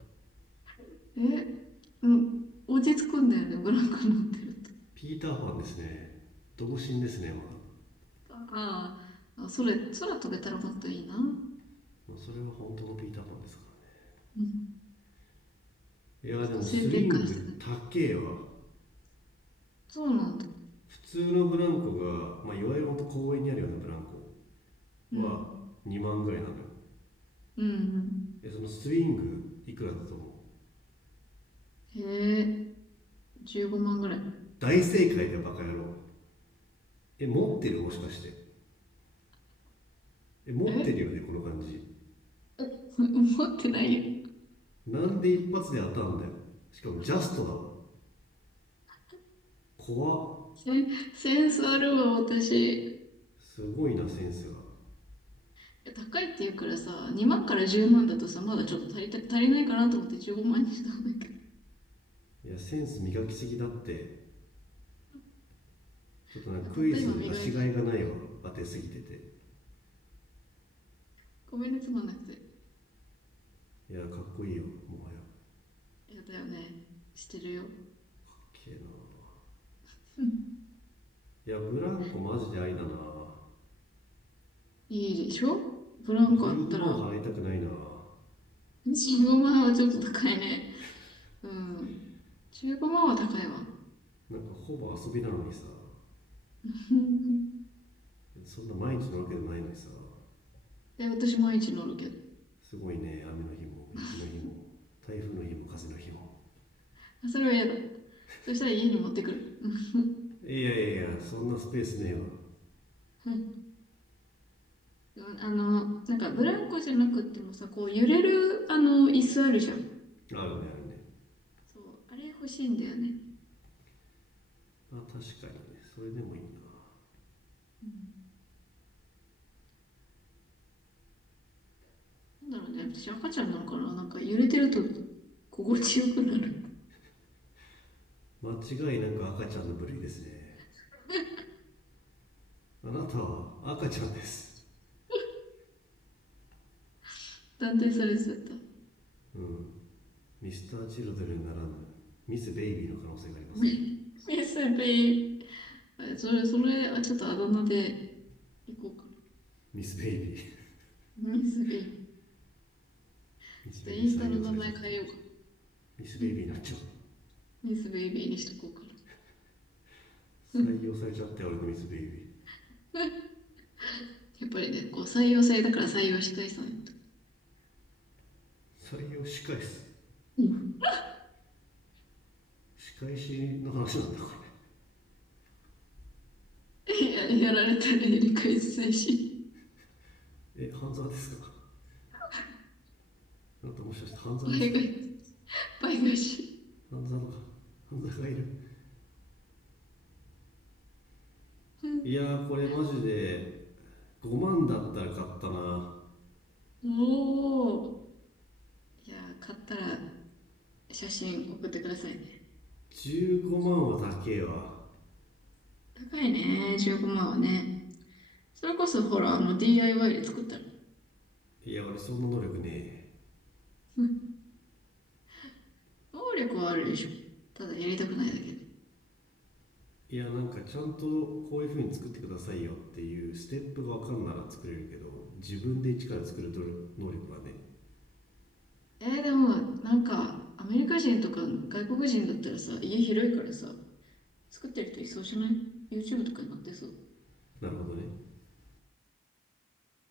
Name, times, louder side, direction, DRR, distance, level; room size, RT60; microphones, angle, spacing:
voice 1, 0.8-1.4 2.0-2.2 2.7-4.5 8.3-8.9 9.4-11.4 14.3-14.6 16.6-17.0 19.9-20.4 25.1-25.5 27.6-28.1 31.9-32.5 33.5-34.2 40.7-40.8 42.6-42.7 43.0-44.0 50.7-52.8 55.6-55.7 55.9-61.2 66.3-66.4 66.9-67.5 71.5-72.1 76.1-76.8 77.3-77.7 80.2-80.3 84.9-85.6 86.1-87.0 88.8-91.0 91.4-91.9 92.5-93.6 96.6-97.4 101.0-102.1 103.9-104.2 107.0-107.7 108.5-110.0 113.2-113.4 115.2-119.8 121.7-123.1 127.8-128.1 132.4-134.8 135.6-136.5 141.1-141.2 145.1-145.2 147.0-148.6 153.5-153.9 154.2-155.1 155.5-157.9 158.8-158.9 161.2-161.9 163.4-165.1 166.2-166.3 167.6-168.4 170.5-170.7 172.5-172.6 172.9-173.1 173.8-174.1 174.4-176.7 180.4-181.0 186.9-189.2 192.1-192.5 194.5-194.9 195.5-196.4 201.8-202.1 206.8-207.8 209.1-210.0 210.9-211.4 211.8-212.1 216.0-217.7 218.6-220.6 224.0-224.1 225.3-225.5 226.1-227.1 227.6-228.4 239.0-240.3 240.6-243.7 244.6-245.5 245.9-246.9, left 1 dB, 25° left, 3 dB, 4.5 m, -28 dB
voice 2, 5.0-6.1 6.6-7.6 12.1-14.0 16.2-18.5 20.9-24.2 25.1-25.4 25.8-26.7 28.4-30.3 34.6-36.0 37.2-38.3 40.5-41.8 44.9-46.4 46.7-47.7 49.8-50.3 53.4-54.6 62.4-64.1 66.3-69.2 73.9-75.2 78.3-79.3 81.5-83.4 86.3-88.0 90.8-91.1 91.8-92.0 94.3-95.9 98.3-100.1 102.6-104.6 105.0-106.3 108.3-108.5 110.4-112.3 120.3-121.0 124.9-126.9 137.6-137.8 138.4-140.6 142.8-144.5 149.3-149.7 150.4-151.9 152.3-153.6 159.7-160.7 161.7-161.8 163.6-165.0 166.0-166.9 169.1-169.2 169.9-170.1 170.6-172.2 178.8-179.8 182.8-184.5 190.0-190.1 190.5-191.5 193.6-194.7 196.9-197.4 197.9-198.5 202.0-203.5 203.8-203.9 204.2-205.9 212.9-214.8 221.6-223.0 230.1-237.6 247.6-248.1, left 1 dB, 55° left, 5 dB, 4.1 m, -34 dB
24.0 x 21.0 x 9.2 m, 0.82 s
head